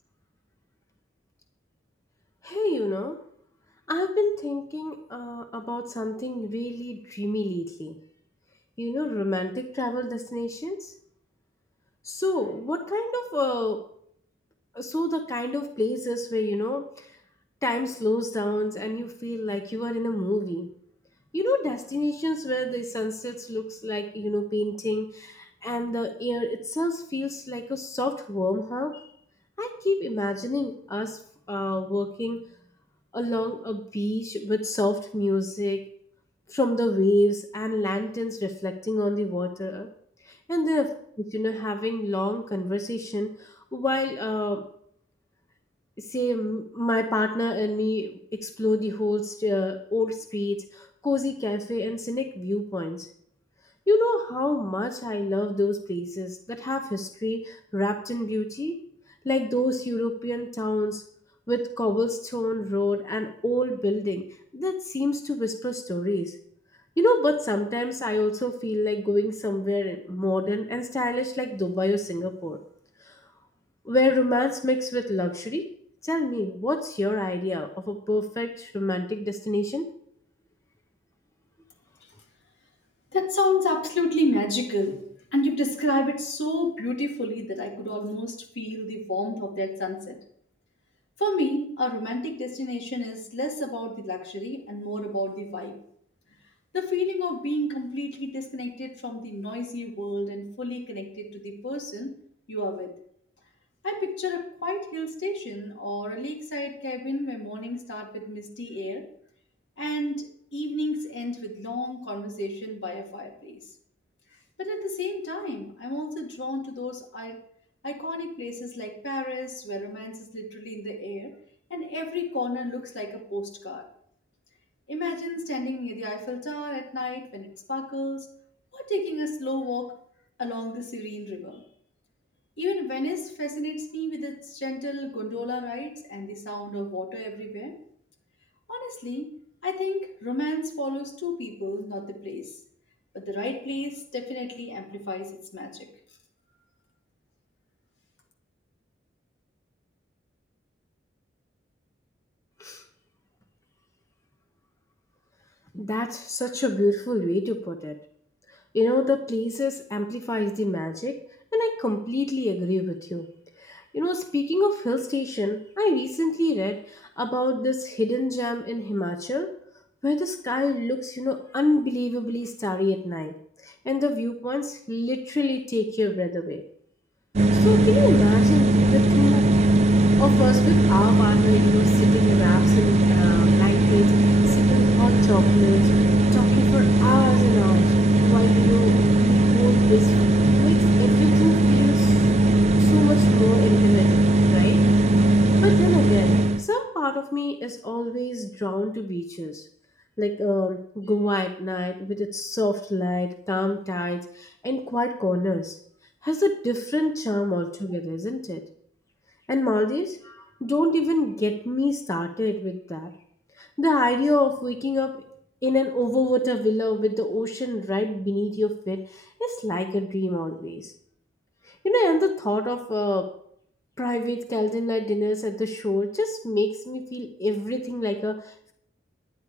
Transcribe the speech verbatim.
Hey, you know, I've been thinking uh, about something really dreamy lately. You know, romantic travel destinations. So, what kind of uh, so the kind of places where you know time slows down and you feel like you are in a movie. You know, destinations where the sunsets looks like you know painting, and the air itself feels like a soft warm hug. I keep imagining us uh, working along a beach with soft music from the waves and lanterns reflecting on the water. And then, you know, having long conversation while, uh, say, m- my partner and me explore the whole st- uh, old streets, cozy cafe, and scenic viewpoints. You know how much I love those places that have history wrapped in beauty? Like those European towns with cobblestone road and old building that seems to whisper stories. You know, but sometimes I also feel like going somewhere modern and stylish like Dubai or Singapore, where romance mixed with luxury. Tell me, what's your idea of a perfect romantic destination? That sounds absolutely magical. And you describe it so beautifully that I could almost feel the warmth of that sunset. For me, a romantic destination is less about the luxury and more about the vibe. The feeling of being completely disconnected from the noisy world and fully connected to the person you are with. I picture a quiet hill station or a lakeside cabin where mornings start with misty air and evenings end with long conversation by a fireplace. But at the same time, I'm also drawn to those I- iconic places like Paris, where romance is literally in the air and every corner looks like a postcard. Imagine standing near the Eiffel Tower at night when it sparkles, or taking a slow walk along the serene river. Even Venice fascinates me with its gentle gondola rides and the sound of water everywhere. Honestly, I think romance follows two people, not the place. But the right place definitely amplifies its magic. That's such a beautiful way to put it. You know, the places amplifies the magic, and I completely agree with you. You know, speaking of hill station, I recently read about this hidden gem in Himachal where the sky looks, you know, unbelievably starry at night, and the viewpoints literally take your breath away. So, can you imagine the two of us with our partner, you know, sitting wraps in uh, blankets, sipping hot chocolates, talking for hours and hours, while you know the whole this makes everything feels so much more intimate, right? But then again, some part of me is always drawn to beaches, like um, Goa at night with its soft light, calm tides, and quiet corners. Has a different charm altogether, isn't it? And Maldives, don't even get me started with that. The idea of waking up in an overwater villa with the ocean right beneath your feet is like a dream always. You know, and the thought of uh, private candlelight dinners at the shore just makes me feel everything like a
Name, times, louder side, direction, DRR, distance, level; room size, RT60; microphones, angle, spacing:
voice 1, 2.4-3.2 3.9-7.9 8.8-10.9 12.0-13.8 14.7-17.1 17.6-20.7 21.3-29.0 29.6-31.2 31.5-32.4 33.1-35.8 36.5-39.9 40.5-44.6 46.1-48.1 48.4-53.1 53.9-58.8 59.2-61.0 61.5-64.2 64.5-66.3 67.0-72.6 73.9-75.6 76.0-79.9 152.6-152.8 155.7-158.0 158.7-161.2 161.5-163.3 163.6-169.5 170.0-173.3 173.6-176.6 177.5-179.5 180.2-185.9 186.3-187.9 188.2-190.2 190.6-192.2 192.8-194.2 194.5-194.8 195.3-199.6 200.2-205.8 206.2-208.6 209.5-213.1 213.6-215.2 215.6-220.9 221.8-223.3 224.0-228.7, left 1 dB, 15° left, 5 dB, 0.8 m, -27 dB
voice 2, 83.1-85.0 85.3-90.2 91.2-95.8 96.7-102.1 102.5-102.9 103.8-109.0 109.8-113.6 114.6-117.4 117.8-121.3 121.7-123.9 124.9-128.3 128.7-129.9 130.4-131.6 132.6-137.8 138.7-139.3 139.6-142.5 143.1-145.9, left 1 dB, 75° left, 1 dB, 2.3 m, -31 dB
sound 1, 177.3-196.6, right 1 dB, 35° right, 0.5 m, -18 dB
10.5 x 9.8 x 4.7 m, 0.66 s
head